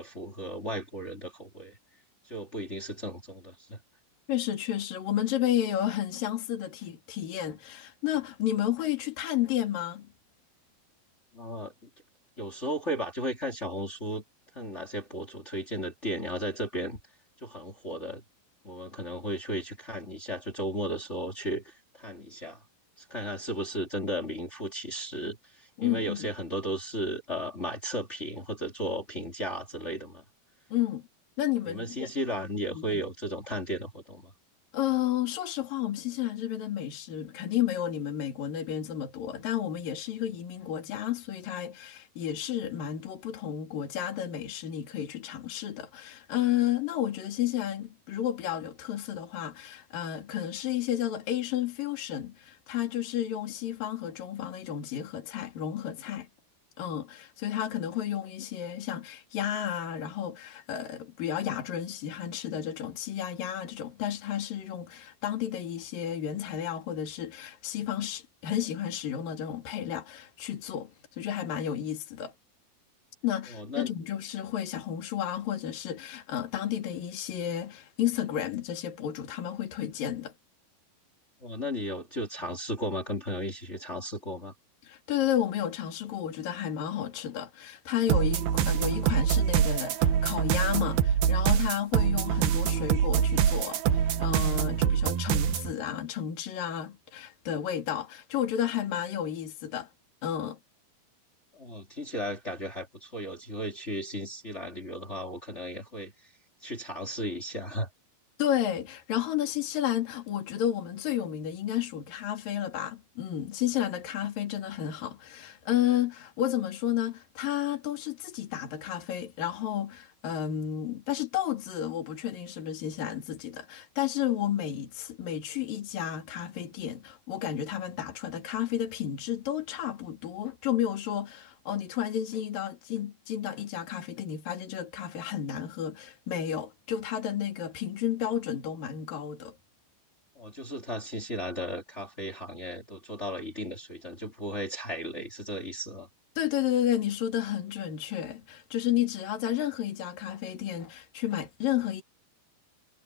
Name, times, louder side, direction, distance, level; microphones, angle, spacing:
voice 1, 0.0-1.8 2.2-3.8 11.3-11.7 12.4-14.2 14.5-17.0 17.4-18.2 18.6-22.6 23.0-30.2 31.6-34.3 73.5-73.9 81.4-84.5 101.5-106.1 106.6-107.9 140.4-146.1, equal, 20° left, 2.8 m, -35 dB
voice 2, 4.3-10.1 25.8-26.3 30.7-31.0 31.4-32.1 32.7-33.0 34.7-56.3 56.8-72.3 73.2-80.3 84.8-99.9 100.2-100.6 108.4-139.6 146.4-152.0, left 11 dB, 60° left, 4.4 m, -32 dB
sound 1, 88.1-95.7, right 8 dB, 70° right, 3.3 m, -25 dB
omnidirectional pair, 4.5 m